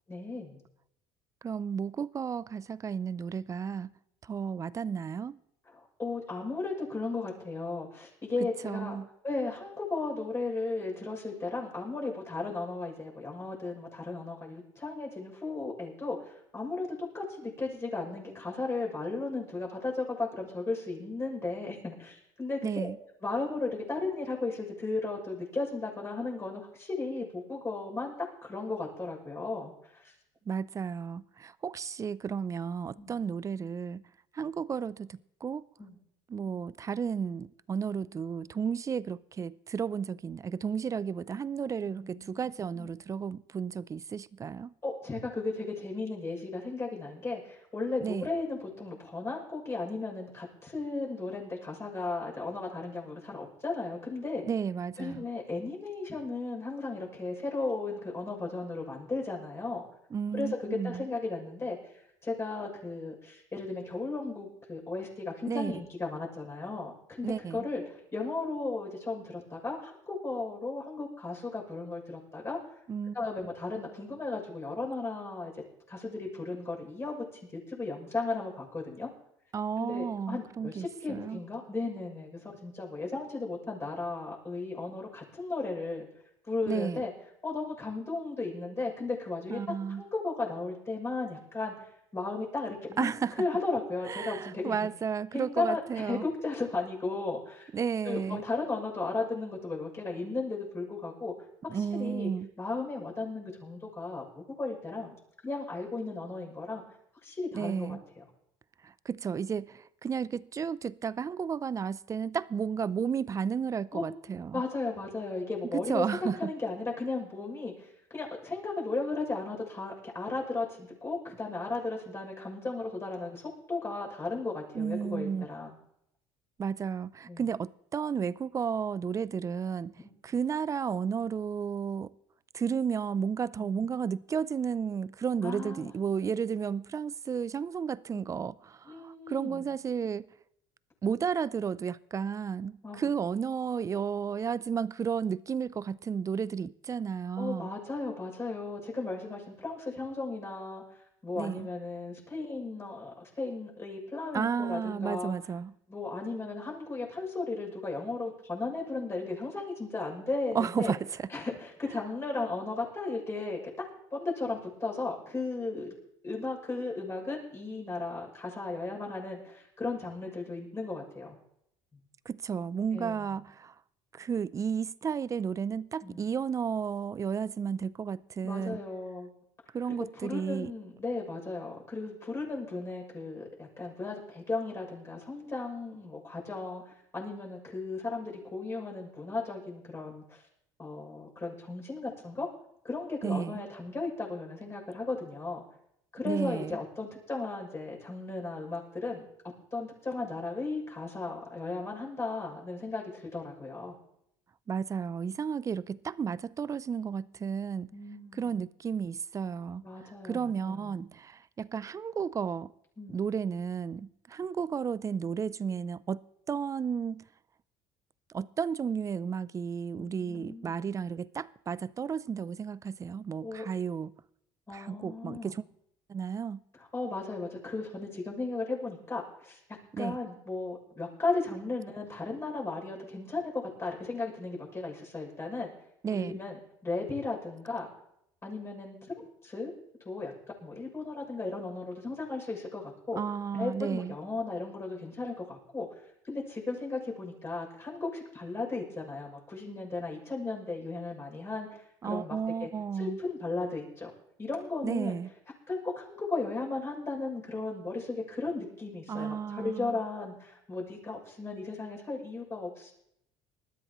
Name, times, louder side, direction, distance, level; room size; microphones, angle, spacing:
voice 1, 0.1-0.6 5.7-9.0 9.2-22.9 23.2-28.1 28.4-30.1 33.0-33.1 35.8-36.0 41.8-42.4 42.8-42.9 44.8-54.5 55.0-59.8 60.3-72.6 73.1-75.6 75.9-77.3 77.5-79.1 79.8-86.1 86.5-87.1 87.4-89.6 89.9-93.1 93.4-94.9 95.3-97.7 98.0-101.3 101.7-102.3 102.6-105.1 105.4-106.8 107.2-108.0 113.9-114.0 114.5-116.0 116.4-125.7 127.3-127.4 130.0-130.1 133.6-133.9 135.4-135.9 138.1-138.4 138.8-139.7 142.8-143.1 147.4-155.3 155.9-160.9 161.3-163.6 164.1-165.9 166.2-171.4 171.9-172.0 172.9-173.3 176.0-176.2 178.4-179.3 180.0-190.4 190.8-192.5 192.8-195.6 196.1-199.2 199.7-204.0 207.9-208.6 209.8-211.0 213.0-213.2 220.0-220.8 223.4-223.6 224.7-225.6 226.8-229.6 230.0-235.7 236.1-237.9 238.4-239.7 240.0-240.3 240.6-243.2 243.6-254.1 254.4-255.2 255.7-262.9, left 3 dB, 25° left, 7.1 m, -35 dB
voice 2, 1.4-3.9 4.2-5.4 8.4-9.1 22.6-23.0 30.5-34.0 34.3-35.6 36.3-44.7 48.0-48.3 54.4-55.2 60.1-61.1 65.5-65.7 67.2-67.7 72.9-73.2 79.5-81.4 86.7-87.0 89.5-90.0 93.0-93.5 94.1-96.2 97.7-98.4 101.7-102.5 107.5-108.0 108.8-114.6 115.7-116.5 124.7-125.5 126.6-129.9 130.2-132.1 132.5-140.3 141.0-147.7 151.4-151.7 154.3-155.7 160.5-161.3 172.3-173.7 174.1-178.8 179.7-180.7 193.2-193.6 196.2-196.8 204.7-207.9 208.3-209.8 210.2-212.7 213.1-217.2 218.3-224.1 224.7-225.6 226.1-226.6 229.9-230.2 236.0-236.4 243.2-244.2 252.0-253.2 254.8-255.3 259.1-260.0, right 7 dB, 30° right, 0.5 m, -33 dB
20.0 x 14.0 x 3.1 m
supercardioid pair, 95°, 10 cm